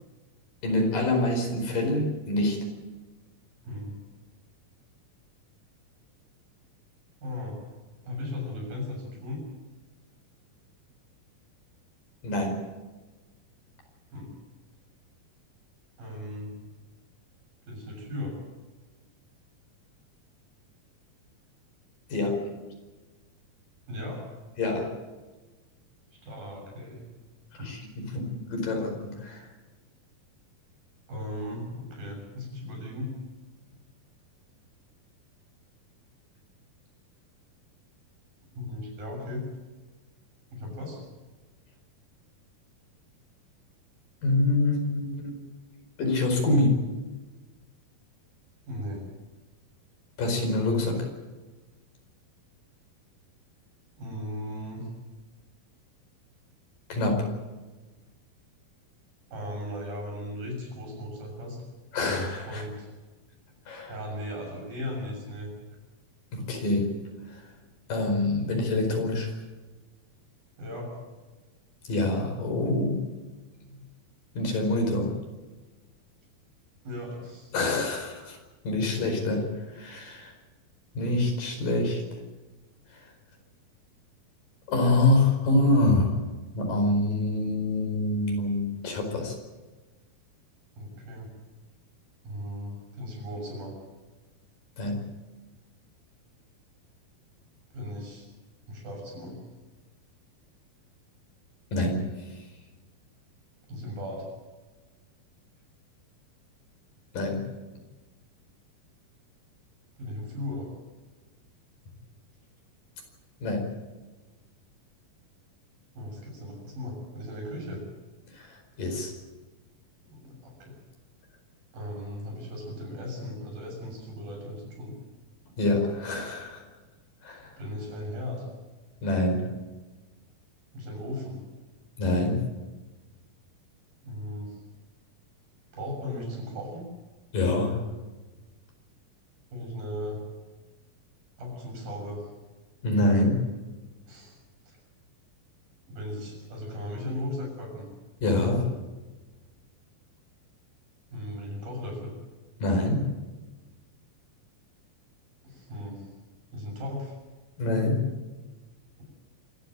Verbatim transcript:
In den allermeisten Fällen nicht. Mhm. Oh, habe ich was mit dem Fenster zu tun? Nein. Hm. Ähm, das ist eine Tür. Ja. Ja? Ja. Stark, ey. Guter. Ähm, okay, lass mich überlegen. Mhm, ja, okay. Ich hab was. Mhm. Bin ich aus Gummi? Nee. Passe ich in den Rucksack? Mhm. Knapp. Ähm, naja, wenn du einen richtig großen Rucksack hast, dann folgt. Ja, nee, also eher nicht, nee. Okay. Ähm, bin ich elektronisch? Ja. Ja. Oh. Bin ich ein Monitor? Ja. Nicht schlecht, ne? Nicht schlecht. Aha. Ähm, ich hab was. Okay. Mhm. Bin ich im Wohnzimmer? Nein. Bin ich im Schlafzimmer? Nein. Bin ich im Bad? Nein. Bin ich im Flur? Nein. Oh, was gibt's denn noch im Zimmer? Bin ich in der Küche? Yes. Okay. Ähm, habe ich was mit dem Essen, also Essenszubereitung zu tun? Ja. Bin ich ein Herd? Nein. Bin ich ein Ofen? Nein. Hm. Braucht man mich zum Kochen? Ja. Bin ich eine Abzugshaube? Nein. Bin ich, also kann man mich in den Rucksack packen? Ja. Hm, bin ich ein Kochlöffel? Nein. Hm. Bin ich ein Topf? Nein.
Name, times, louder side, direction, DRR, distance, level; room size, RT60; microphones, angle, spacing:
voice 1, 0.6-2.7 12.2-12.6 22.1-22.5 24.6-24.9 27.6-29.5 44.2-45.4 46.0-46.8 50.2-51.1 56.9-57.3 61.9-62.6 63.7-63.9 66.3-67.0 67.3-67.5 67.9-69.4 71.8-73.0 73.7-73.8 74.3-75.1 77.5-78.4 78.6-80.3 80.9-82.0 82.9-83.1 84.7-86.2 86.5-89.3 94.8-95.1 101.7-102.5 107.1-107.5 113.4-113.7 118.3-119.1 125.6-126.6 127.2-127.6 129.0-129.5 132.0-132.4 137.3-137.8 142.8-143.4 148.2-148.7 152.6-153.1 157.6-158.0, left 2 dB, 65° left, 3 dB, 6.4 m, -26 dB
voice 2, 3.6-4.0 7.2-7.6 8.0-9.4 14.1-14.3 16.0-16.6 17.7-18.4 23.9-24.3 26.2-27.0 27.6-27.7 31.1-33.1 38.5-39.5 40.5-41.0 48.7-49.0 54.0-54.9 59.3-61.6 62.5-62.9 63.9-65.5 70.6-71.0 76.8-77.6 90.8-91.3 92.2-93.7 97.7-98.3 98.7-99.4 103.7-104.3 110.0-110.8 116.0-117.9 120.1-120.8 121.7-124.9 127.6-128.5 130.7-131.4 134.0-134.6 135.7-136.9 139.5-140.2 141.4-142.3 144.1-144.4 144.7-144.8 145.9-147.9 151.1-152.1 155.4-156.1 156.5-157.2, left 1 dB, 70° right, 1 dB, 8.8 m, -37 dB
26.5 x 13.5 x 8.9 m, 1.2 s
omnidirectional pair, 4.2 m